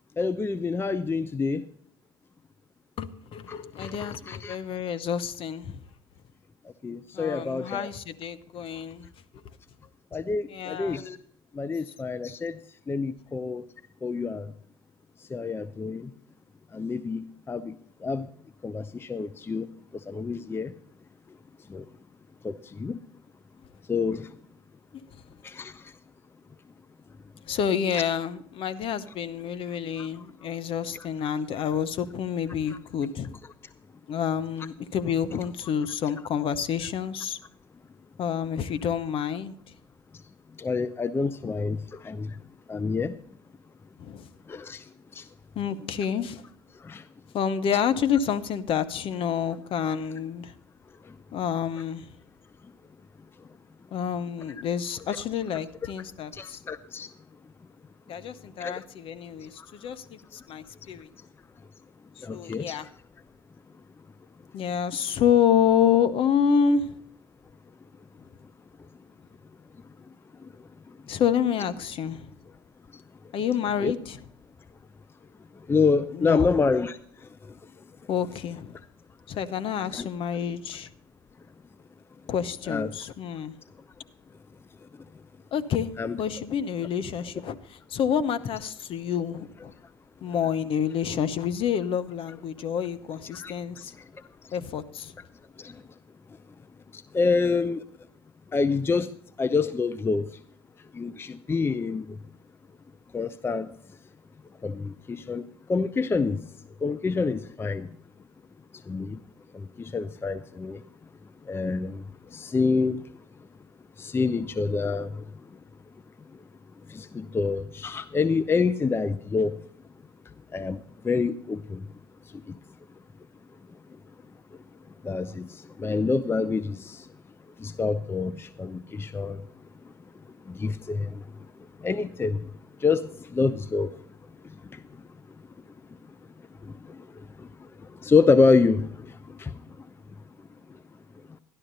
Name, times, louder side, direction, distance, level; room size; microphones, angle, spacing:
voice 1, 0.2-1.6 3.8-4.6 6.8-7.9 10.1-11.2 11.6-12.5 12.9-13.6 14.0-14.4 15.3-16.0 16.7-17.7 18.0-18.3 18.6-19.7 20.1-20.7 21.7-21.8 22.4-22.5 22.8-23.0 23.9-24.2 25.6-25.7 27.9-28.0 40.6-41.8 42.0-42.3 42.7-43.1 44.5-44.8 45.2-45.3 46.9-47.0 56.3-57.1 58.6-58.7 62.2-62.8 73.8-73.9 75.7-77.0 80.0-80.1 82.7-82.9 86.0-86.2 93.4-93.5 97.1-97.8 98.5-99.1 99.4-100.3 101.0-102.1 103.1-103.7 104.6-105.4 105.7-106.4 106.8-107.9 108.9-109.2 109.9-110.8 111.5-111.9 112.3-113.0 114.0-115.1 116.9-119.5 120.5-120.8 121.0-121.8 125.0-125.5 125.8-127.0 127.6-129.4 130.6-131.1 131.8-132.4 132.8-133.0 133.3-133.9 138.0-138.9 139.4-139.5, left 4 dB, 20° left, 0.5 m, -26 dB
voice 2, 3.0-5.8 7.1-9.1 10.5-11.0 27.5-33.3 34.1-37.4 38.2-39.5 41.4-41.5 44.0-44.3 45.6-46.4 47.3-50.5 51.3-52.1 53.9-56.6 58.1-60.2 60.5-61.1 62.3-62.9 64.5-67.0 71.1-72.3 73.3-74.2 76.1-76.5 78.1-78.8 79.3-80.9 82.3-83.5 85.5-89.7 90.2-93.9 94.5-95.1, left 8 dB, 45° left, 1.0 m, -28 dB
12.5 x 11.5 x 4.0 m
hypercardioid pair, 70°, 12 cm